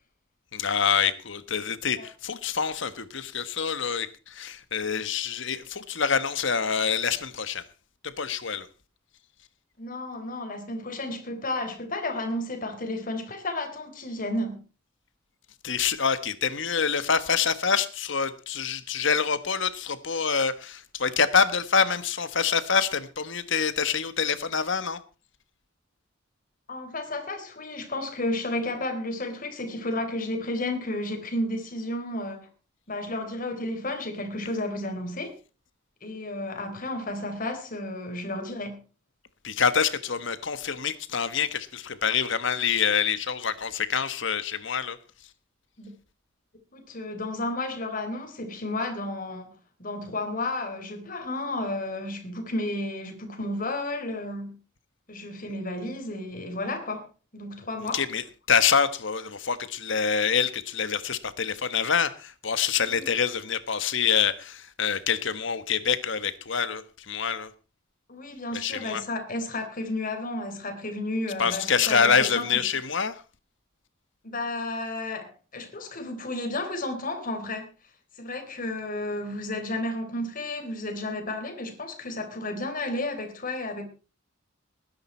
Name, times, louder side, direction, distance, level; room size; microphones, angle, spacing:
voice 1, 0.5-7.6 8.0-8.7 15.6-25.0 39.4-45.0 57.9-58.2 58.5-67.5 68.5-69.0 71.4-73.1, left 6 dB, 65° left, 1.3 m, -26 dB
voice 2, 9.8-14.6 26.7-32.5 32.9-35.3 36.0-38.8 45.8-45.9 46.7-49.5 49.8-54.6 55.1-58.0 62.9-63.1 68.1-72.6 74.2-77.7 78.2-83.8, left 2 dB, 45° left, 3.7 m, -32 dB
20.0 x 10.5 x 4.5 m
head